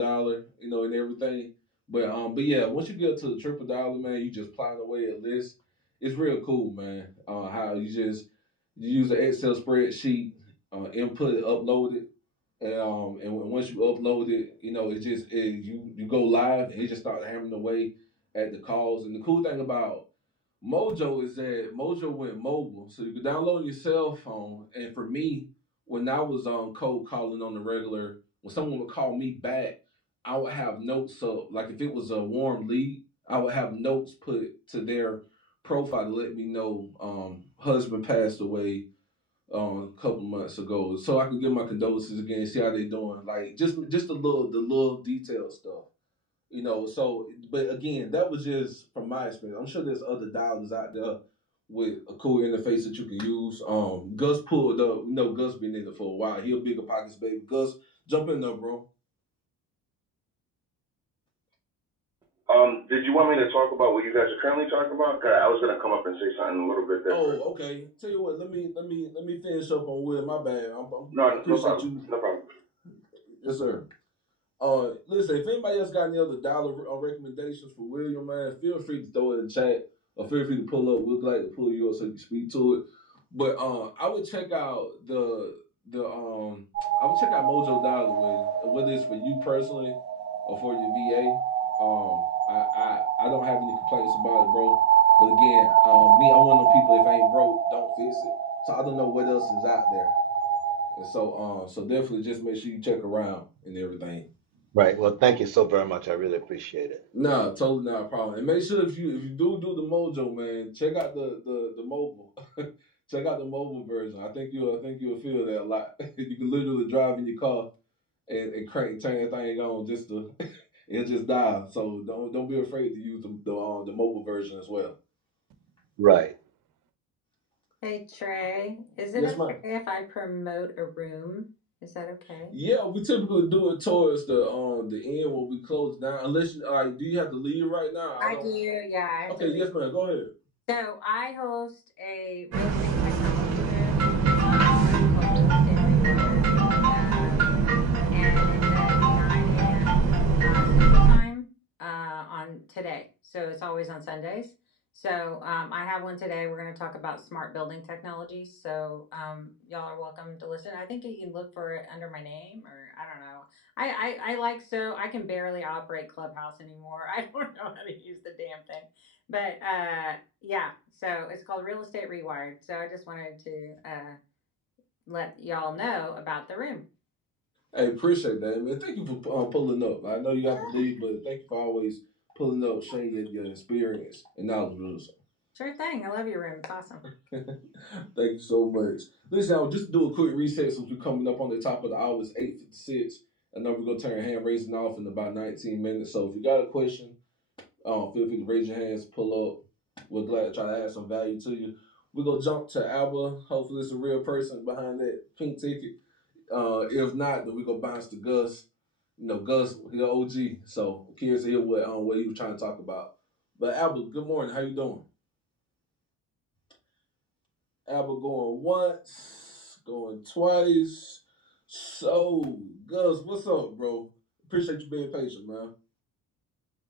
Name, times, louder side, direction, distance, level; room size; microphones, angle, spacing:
voice 1, 0.0-1.5 1.9-5.5 6.0-8.2 8.8-10.3 10.7-12.0 12.6-17.9 18.3-20.0 20.6-25.4 25.9-28.1 28.4-29.7 30.2-32.9 33.3-35.1 35.6-38.8 39.5-45.8 46.5-51.1 51.7-57.7 58.1-58.8 67.1-71.1 71.5-72.0 73.4-73.8 74.6-79.8 80.2-82.8 83.3-85.5 85.9-86.6 87.0-89.9 90.5-91.3 91.8-92.2 92.5-94.7 95.2-98.3 98.6-100.1 101.0-104.2 107.1-112.2 113.1-115.9 116.2-117.6 118.3-120.6 120.9-124.9 129.2-129.5 132.5-138.4 139.4-140.3 177.7-182.0 182.4-185.1 187.3-187.4 187.7-189.0 189.3-193.1 193.5-197.1 197.8-199.5 200.1-201.7 202.1-205.7 206.5-208.6 209.2-213.1 213.6-215.0 217.9-221.2 221.7-224.0 224.5-225.7, equal, 15° left, 1.3 m, -28 dB
voice 2, 62.5-67.1 71.1-71.8 72.1-72.4, right 4 dB, 10° right, 0.9 m, -23 dB
sound 1, 86.7-101.4, right 10 dB, 35° right, 0.4 m, -22 dB
voice 3, 104.7-107.0 126.0-126.3, right 11 dB, 65° right, 0.7 m, -22 dB
voice 4, 127.8-129.3 129.6-131.4 131.8-132.5 138.2-139.7 140.7-144.1 144.4-146.5 146.9-147.5 148.1-151.5 151.8-154.5 154.9-170.7 171.0-174.2 175.1-176.8 180.5-180.8 182.9-183.0 185.5-187.0, left 5 dB, 80° left, 1.4 m, -34 dB
sound 2, 142.5-151.2, right 4 dB, 50° right, 1.1 m, -21 dB
5.7 x 3.0 x 2.5 m
cardioid pair, 165°, 34 cm